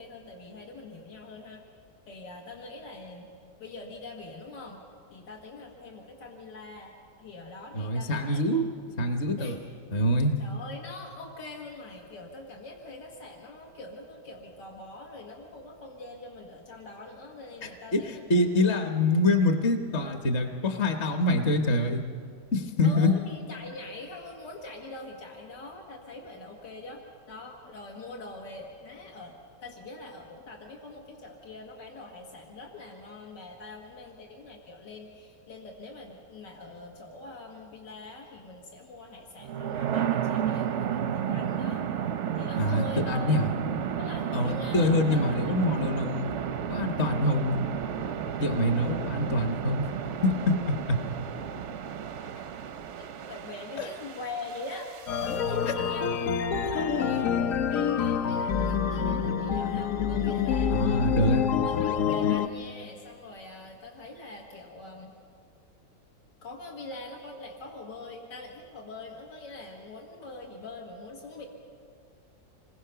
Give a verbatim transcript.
hơn, tại vì hai đứa mình hiểu nhau hơn ha. Thì uh, tao nghĩ là bây giờ đi ra biển đúng không? Thì tao tính là thêm một cái căn villa. Thì ở đó thì rồi, sang dữ, sang dữ tự. Trời ơi. Trời ơi, nó ok hơn mày. Kiểu tao cảm giác thuê khách sạn nó kiểu nó cứ kiểu bị gò bó rồi nó cũng không có không gian cho mình ở trong đó nữa, nên là tao ý, ý, ý là nguyên một cái tòa chỉ là có hai tao với mày thôi, trời ơi. Ừ, thì chạy nhảy, không muốn chạy đi đâu thì chạy đó, tao thấy vậy là ok chứ. Đó, rồi mua đồ về, đấy, ở tao chỉ biết là ở Vũng Tàu tao biết có một cái chợ kia nó bán đồ hải sản rất là ngon, và tao cũng đang tới điểm này kiểu lên lên lịch nếu mà mà ở chỗ um, villa thì mình sẽ mua hải sản và mình sẽ đi ăn nữa. Thì nó à, tự ăn nhỉ? Ờ, tươi hơn nhưng mà nếu món nữa nó có an toàn không? Liệu mày nấu có an toàn không? Có cái villa nó có lại có hồ bơi, ta lại thích hồ bơi nữa, có nghĩa là muốn bơi thì bơi mà muốn xuống biển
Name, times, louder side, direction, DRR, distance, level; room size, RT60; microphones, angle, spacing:
voice 1, 0.0-1.6 2.1-3.3 3.6-4.8 5.1-8.7 9.4-9.6 10.4-18.8 22.8-29.3 29.6-41.8 42.3-43.4 44.0-45.5 52.3-52.5 53.0-54.9 55.2-56.2 56.6-57.3 57.7-60.9 61.4-65.1 66.4-71.5, left 2 dB, 90° left, 0 dB, 2.4 m, -43 dB
voice 2, 7.7-8.6 9.0-9.6 9.9-10.4 17.6-22.0 22.5-23.1 42.6-43.5 44.3-46.4 46.7-47.6 48.4-49.9 50.2-51.0 53.8-53.9 60.7-61.4, left 1 dB, 45° left, 4 dB, 1.2 m, -25 dB
sound 1, 39.4-55.3, right 9 dB, 65° right, 0.7 m, -32 dB
sound 2, 55.1-62.5, left 7 dB, 60° left, 0.9 m, -27 dB
27.0 x 20.5 x 5.7 m, 2.3 s
omnidirectional pair, 1.8 m